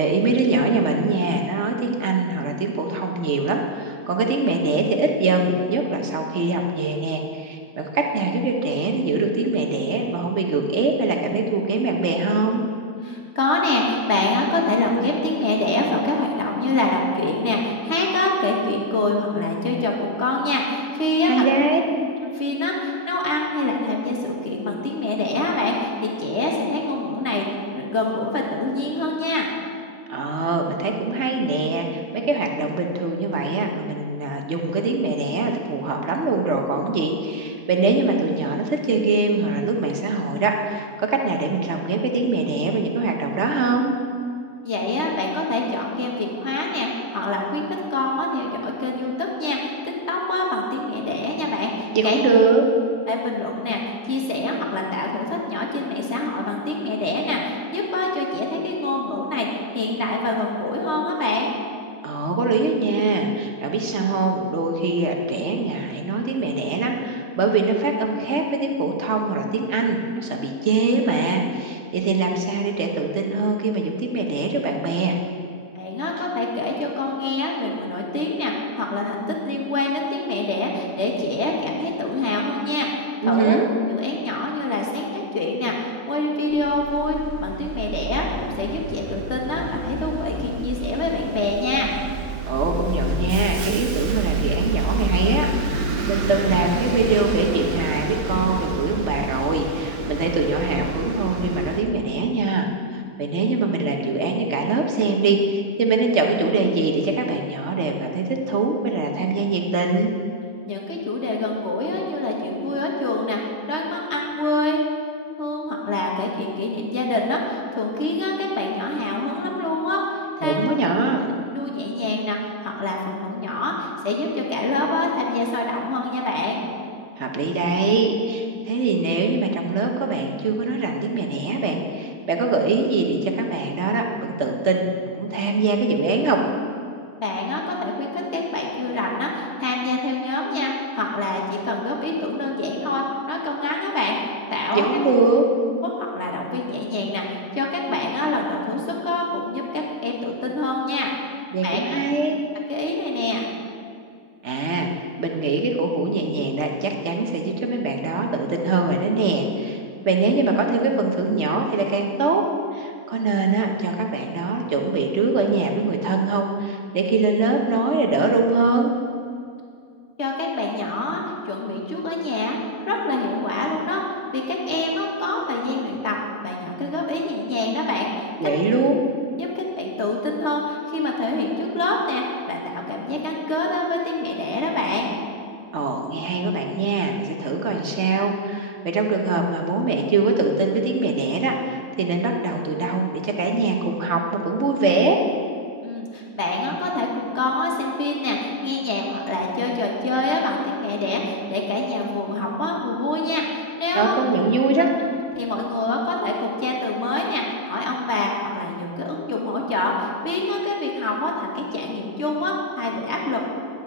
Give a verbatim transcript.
Để ý mấy đứa nhỏ nhà mình ở nhà nó nói tiếng Anh hoặc là tiếng phổ thông nhiều lắm, còn cái tiếng mẹ đẻ thì ít dần, nhất là sau khi đi học về nè. Bạn có cách nào giúp cho trẻ nó giữ được tiếng mẹ đẻ mà không bị gượng ép hay là cảm thấy thua kém bạn bè không? Có nè, bạn á, có thể lồng ghép tiếng mẹ đẻ vào các hoạt động như là đọc truyện nè, hát á, kể chuyện cười hoặc là chơi trò cùng con nha. Khi á, Hay mà đấy! xem phim á, nấu ăn hay là tham gia sự kiện bằng tiếng mẹ đẻ á bạn, thì trẻ sẽ thấy ngôn ngữ này gần gũi và tự nhiên hơn nha. Ờ, mình thấy cũng hay nè, mấy cái hoạt động bình thường như vậy á, mà mình, à, dùng cái tiếng mẹ đẻ thì phù hợp lắm luôn rồi còn gì. Vậy nếu như mà tụi nhỏ nó thích chơi game hoặc là lướt mạng xã hội đó, có cách nào để mình lồng ghép cái tiếng mẹ đẻ vào những cái hoạt động đó không? Vậy á, bạn có thể chọn game Việt hóa nè, hoặc là khuyến khích con á, theo dõi kênh YouTube nha, TikTok á, bằng tiếng mẹ đẻ nha bạn. Vậy cũng Trẻ được. để bình luận nè, chia sẻ hoặc là tạo thử thách nhỏ trên mạng xã hội bằng tiếng mẹ đẻ nè, giúp á, cho trẻ thấy cái ngôn ngữ này hiện đại và gần gũi hơn á bạn. Ờ, có lý đó nha. Bạn biết sao hông? Đôi khi, à, trẻ ngại nói tiếng mẹ đẻ lắm, bởi vì nó phát âm khác với tiếng phổ thông hoặc là tiếng Anh, nó sợ bị chê á mà. Vậy thì làm sao để trẻ tự tin hơn khi mà dùng tiếng mẹ đẻ trước bạn bè? Bạn á, có thể kể cho con nghe á, về người nổi tiếng nè, hoặc là thành tích liên quan đến tiếng mẹ đẻ để trẻ cảm thấy tự hào hơn nha. Ừm Thử hứm. dự án nhỏ như là sáng tác truyện nè, quay video vui bằng tiếng mẹ đẻ cũng sẽ giúp trẻ tự tin á, và thấy thú vị khi chia sẻ với bạn bè nha. Ồ, công nhận nha, cái ý tưởng mà làm dự án nhỏ này hay á. Mình từng làm cái video kể chuyện hài với con rồi gửi ông bà rồi. Mình thấy tụi nhỏ hào hứng hơn khi mà nói tiếng mẹ đẻ nha. Vậy nếu như mà mình làm dự án cho cả lớp xem đi, thì mình nên chọn cái chủ đề gì để cho các bạn nhỏ đều cảm thấy thích thú với là tham gia nhiệt tình? Những cái chủ đề gần gũi á, như là chuyện vui ở trường nè, nấu món ăn quê hương hoặc là kể chuyện kỷ niệm gia đình á, thường khiến á, các bạn nhỏ hào hứng lắm luôn á. Thêm Đúng đó nhỏ. đua nhẹ nhàng nè, hoặc là phần thưởng nhỏ sẽ giúp cho cả lớp á, tham gia sôi động hơn nha bạn. Hợp lý đấy. Thế thì nếu như mà trong lớp có bạn chưa có nói rành tiếng mẹ đẻ bạn, bạn có gợi ý gì để cho các bạn đó đó vẫn tự tin, muốn tham gia cái dự án không? Bạn á, có thể khuyến khích các bạn chưa rành á, tham gia theo nhóm nha, hoặc là chỉ cần góp ý tưởng đơn giản thôi, nói câu ngắn á bạn, tạo Vậy cũng được. Tốt hoặc là động viên nhẹ nhàng nè, cho các bạn á, lần đầu thử sức á, cũng giúp các em tự tin hơn nha. Vậy cũng Bạn hay. bạn cái ý này nè. À, mình nghĩ cái cổ vũ nhẹ nhàng đó chắc chắn sẽ giúp cho mấy bạn đó tự tin hơn rồi đó nè. Vậy nếu như mà có thêm cái phần thưởng nhỏ thì là càng tốt. Có nên á, cho các bạn đó chuẩn bị trước ở nhà với người thân không? Để khi lên lớp nói là đỡ run hơn. Cho các bạn nhỏ chuẩn bị trước ở nhà rất là hiệu quả luôn đó, vì các em á, có thời gian luyện tập và nhận cái góp ý nhẹ nhàng đó bạn. Cách Vậy luôn. giúp các bạn tự tin hơn khi mà thể hiện trước lớp nè, và tạo cảm giác gắn kết á, với tiếng mẹ đẻ đó bạn. Ồ, nghe hay quá bạn nha, mình sẽ thử coi sao. Vậy trong trường hợp mà bố mẹ chưa có tự tin với tiếng mẹ đẻ đó, thì nên bắt đầu từ đâu để cho cả nhà cùng học mà vẫn vui vẻ? Ừm, bạn á, có thể cùng con á, xem phim nè, nghe nhạc hoặc là chơi trò chơi á, bằng tiếng mẹ đẻ để cả nhà vừa học á, vừa vui nha. Nếu Đó, á, công nhận vui đó. thì mọi người á, có thể cùng tra từ mới nè, hỏi ông bà hoặc là dùng cái ứng dụng hỗ trợ biến á, cái việc học á, thành cái trải nghiệm chung á, thay vì áp lực.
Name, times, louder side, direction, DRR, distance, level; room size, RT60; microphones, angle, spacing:
voice 1, 0.0-12.6 21.2-21.8 30.1-43.9 51.9-52.6 62.0-75.2 83.2-83.6 92.4-102.7 102.9-110.1 120.4-121.3 127.2-136.4 144.7-145.4 151.5-152.4 154.4-154.9 155.2-162.4 162.7-168.9 178.4-179.0 185.7-195.2 203.9-204.9, right 3 dB, 55° right, 3 dB, 1.2 m, -22 dB
voice 2, 13.0-21.6 22.2-29.5 44.6-52.3 53.1-61.5 75.7-83.6 83.9-91.9 110.7-113.4 113.7-114.8 115.4-120.6 121.5-126.6 137.2-145.0 145.8-151.1 151.6-152.0 152.7-153.5 170.2-172.6 172.8-174.0 174.3-176.2 176.4-178.5 179.4-185.1 195.8-204.2 205.3-213.4, left 2 dB, 50° left, 0 dB, 1.6 m, -25 dB
Bus, 86.5-101.8, right 2 dB, 75° right, 1.3 m, -28 dB
10.5 x 8.5 x 5.0 m, 2.3 s
omnidirectional pair, 1.5 m